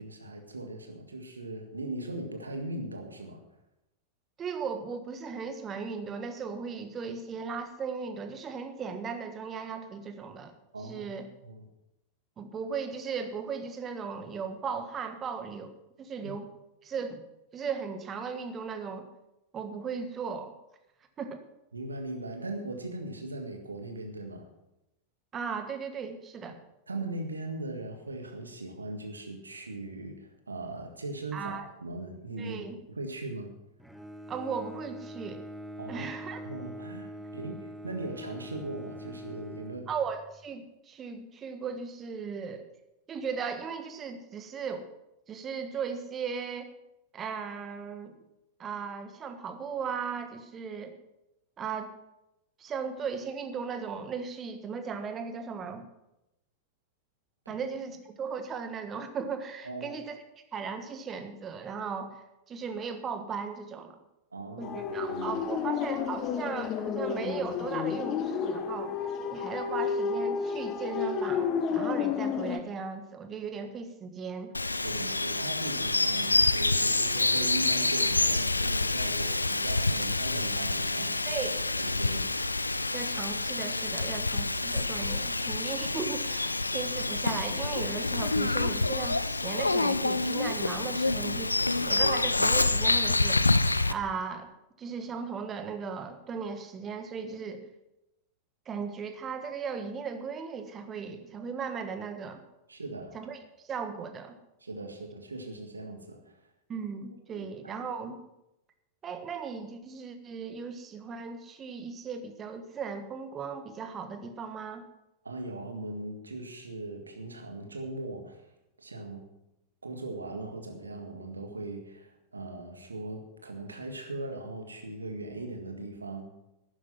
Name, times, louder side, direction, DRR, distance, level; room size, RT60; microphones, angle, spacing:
voice 1, 0.0-3.4 10.7-11.6 16.2-16.3 21.7-24.5 26.9-32.6 32.9-33.5 35.8-36.1 36.4-37.6 37.8-39.9 57.4-57.6 59.6-59.9 64.3-65.4 74.7-81.3 81.8-82.2 102.7-103.1 104.6-106.2 107.3-107.7 115.2-118.4 118.8-119.2 119.8-126.3, right 2 dB, 80° right, 5 dB, 1.7 m, -39 dB
voice 2, 4.4-10.5 10.8-11.3 12.4-15.7 16.0-16.5 16.8-17.2 17.5-19.1 19.5-20.5 21.2-21.4 25.3-26.6 31.3-31.7 32.4-32.8 34.3-35.4 35.9-36.5 39.9-42.7 43.1-44.9 45.3-46.7 47.1-48.1 48.6-50.9 51.6-51.9 52.6-55.9 57.5-60.2 60.5-64.0 64.6-68.9 69.3-74.5 81.2-81.5 82.9-91.5 91.9-93.4 93.9-94.5 94.8-97.7 98.6-102.4 103.1-103.4 103.6-104.4 106.7-108.2 109.0-114.8, right 6 dB, 25° right, 8 dB, 1.5 m, -37 dB
Bowed string instrument, 33.8-40.5, equal, ahead, 0.8 m, -44 dB
sound 1, 64.6-72.6, left 6 dB, 35° left, 1.2 m, -31 dB
Bird vocalization bird call bird song, 74.5-93.9, left 2 dB, 80° left, 0.4 m, -27 dB
12.0 x 9.9 x 5.9 m, 0.89 s
figure-of-eight pair, 90°, 0 cm